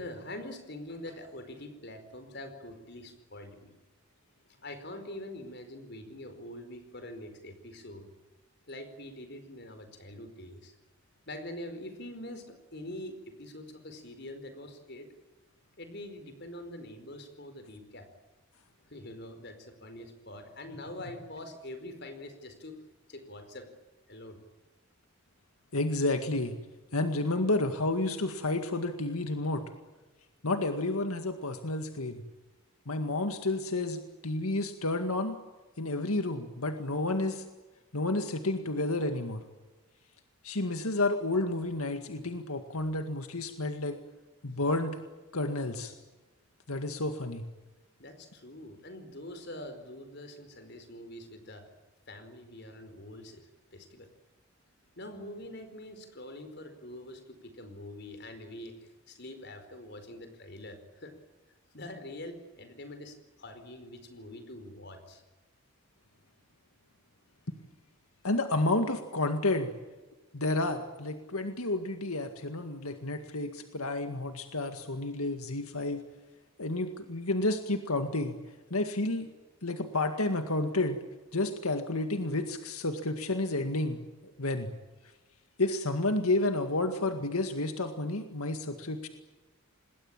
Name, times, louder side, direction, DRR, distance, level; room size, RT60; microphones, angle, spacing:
voice 1, 0.0-3.8 4.6-8.1 8.7-10.7 11.3-15.1 15.8-18.1 18.9-22.8 23.1-23.7 24.1-24.4 48.0-51.7 52.1-53.5 53.7-54.1 55.0-61.1 61.7-65.2, left 1 dB, 50° left, 8 dB, 4.6 m, -44 dB
voice 2, 25.7-26.5 26.9-29.6 30.4-32.2 32.9-35.4 35.8-37.4 37.9-39.5 40.4-44.0 44.4-45.0 45.3-45.9 46.7-47.4 68.2-69.7 70.3-76.0 76.6-78.4 78.7-79.3 79.6-81.0 81.3-84.0 84.4-84.7 85.6-89.1, left 2 dB, 90° left, 7 dB, 2.0 m, -30 dB
27.5 x 20.5 x 8.9 m, 1.2 s
head